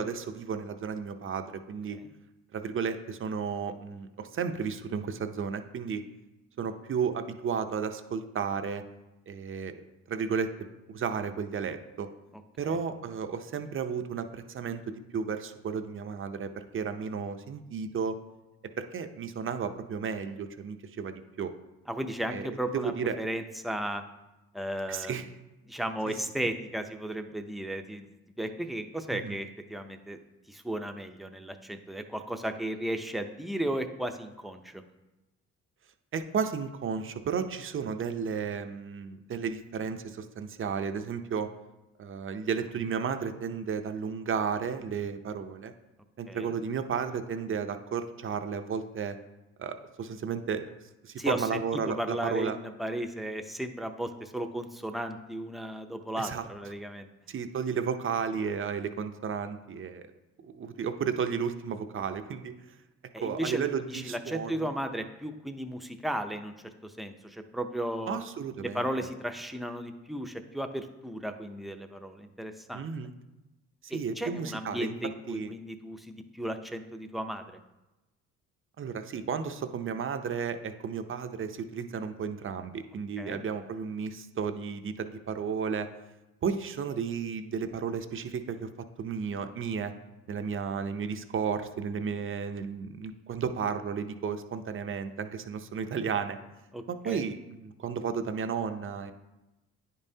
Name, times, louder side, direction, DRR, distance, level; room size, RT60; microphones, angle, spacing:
voice 1, 0.0-2.0 2.5-6.0 6.6-8.8 9.3-9.8 10.1-10.5 10.9-12.1 12.6-18.2 18.8-21.5 22.3-22.5 22.7-23.2 24.9-25.3 26.1-26.2 29.1-29.4 36.1-41.5 42.0-45.7 46.2-49.2 49.6-50.7 51.0-52.6 56.2-56.4 57.3-60.0 60.4-62.6 63.2-64.7 68.1-69.1 72.7-73.1 73.8-74.9 75.3-75.5 78.8-85.9 86.4-88.7 89.0-89.9 90.3-96.4 96.9-99.1, right 6 dB, 45° right, 8 dB, 0.6 m, -33 dB
voice 2, 21.9-24.0 24.5-25.1 25.7-30.2 30.5-34.8 46.3-46.5 51.2-57.1 63.1-66.5 66.8-68.2 68.6-72.9 73.9-77.6 83.2-83.4 96.7-97.2, right 1 dB, ahead, 5 dB, 0.6 m, -35 dB
9.7 x 5.4 x 2.7 m, 1.0 s
cardioid pair, 90°, 30 cm